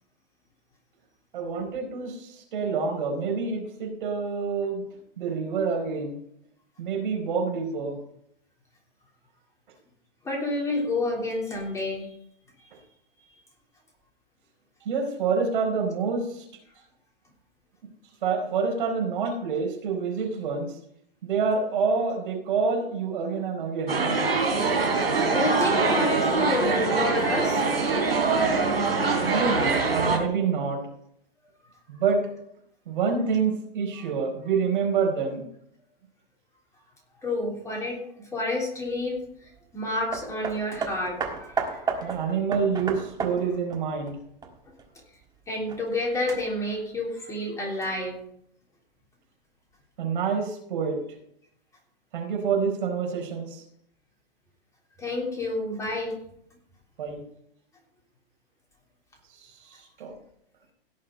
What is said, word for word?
I wanted to stay longer. Maybe it's it uh, the river again. Maybe walk deeper. But we will go again someday. Yes, forests are the most fa- forests are the not place to visit once. They are all they call you again and again. Do you think forest will inspire us? Maybe or maybe not. But one thing is sure, we remember them. True, forest, forest leave marks on your heart, And animal leaves stories in mind. and together they make you feel alive. A nice poet. Thank you for these conversations. Thank you. Bye. Bye. Stop.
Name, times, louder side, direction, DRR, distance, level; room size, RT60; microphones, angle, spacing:
voice 1, 1.3-4.8 5.2-6.2 6.8-8.0 14.8-16.4 18.2-20.7 21.2-24.0 29.2-30.8 31.9-32.2 32.9-35.4 42.0-44.2 50.0-51.0 52.1-53.6 57.0-57.2 59.3-60.1, right 5 dB, 60° right, 2 dB, 4.6 m, -27 dB
voice 2, 10.2-12.1 25.3-27.7 34.0-34.1 37.2-38.0 38.3-42.2 45.5-48.2 55.0-56.2, left 1 dB, 10° left, -3 dB, 3.4 m, -29 dB
sound 1, 23.9-30.2, right 4 dB, 90° right, 4.0 m, -23 dB
Hammer, 40.1-44.9 45.7-45.8, right 5 dB, 15° right, 1.6 m, -32 dB
17.0 x 6.6 x 5.2 m, 0.70 s
hypercardioid pair, 130°, 30 cm